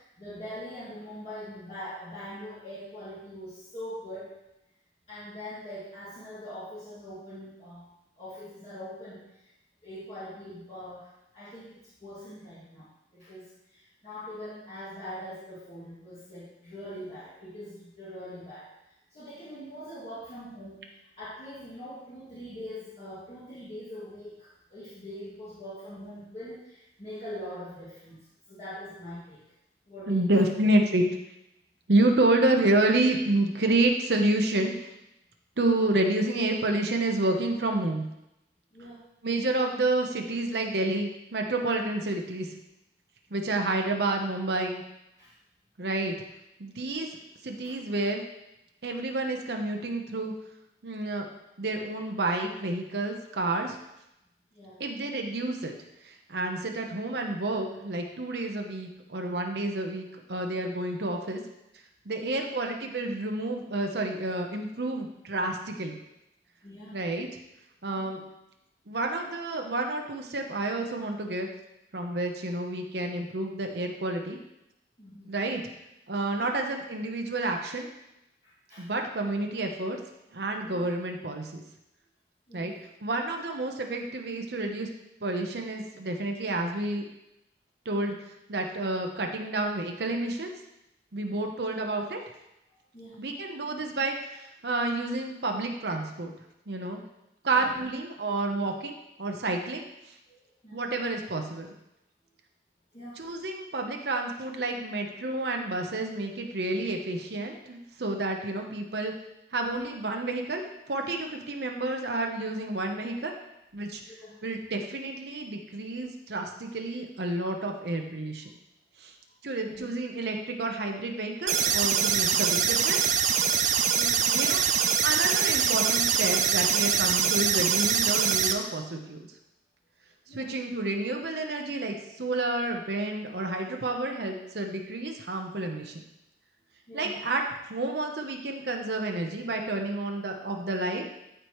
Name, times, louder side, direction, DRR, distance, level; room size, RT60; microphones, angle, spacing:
voice 1, 0.0-4.3 5.1-7.9 8.2-9.5 9.8-18.7 19.1-20.9 21.2-28.2 28.5-29.4 29.9-30.4 38.7-39.1 40.2-40.3 45.2-45.3 47.6-48.0 54.5-54.8 62.1-62.4 66.6-67.0 67.9-68.1 75.0-75.3 76.4-76.5 78.4-78.9 80.6-80.8 82.5-82.7 91.2-91.5 92.9-93.2 97.6-97.8 100.3-100.4 100.6-100.8 102.9-103.3 114.0-114.4 119.6-119.8 123.9-124.3 130.3-130.5 136.9-137.2, equal, 35° left, -12 dB, 2.3 m, -43 dB
voice 2, 30.1-31.2 31.9-34.7 35.6-38.1 39.2-42.6 43.3-44.8 45.8-46.2 46.6-47.1 47.4-48.2 48.8-50.3 50.8-51.3 51.6-53.8 54.8-55.7 56.0-61.4 62.0-66.0 66.9-67.3 67.8-68.2 68.9-71.5 71.9-74.4 75.3-75.6 76.1-77.9 78.8-80.0 80.3-81.6 82.5-82.7 83.0-84.9 85.2-87.0 87.8-88.2 88.5-90.5 91.1-92.2 93.2-96.3 96.7-97.0 97.4-99.8 100.7-101.7 103.2-109.1 109.5-113.3 113.7-114.0 114.4-118.5 119.0-119.1 119.4-123.0 124.3-129.2 130.3-136.0 136.9-141.1, right 2 dB, 70° right, 3 dB, 0.9 m, -29 dB
sound 1, 121.5-128.5, right 7 dB, 45° right, 0.5 m, -24 dB
13.5 x 5.0 x 3.1 m, 0.87 s
head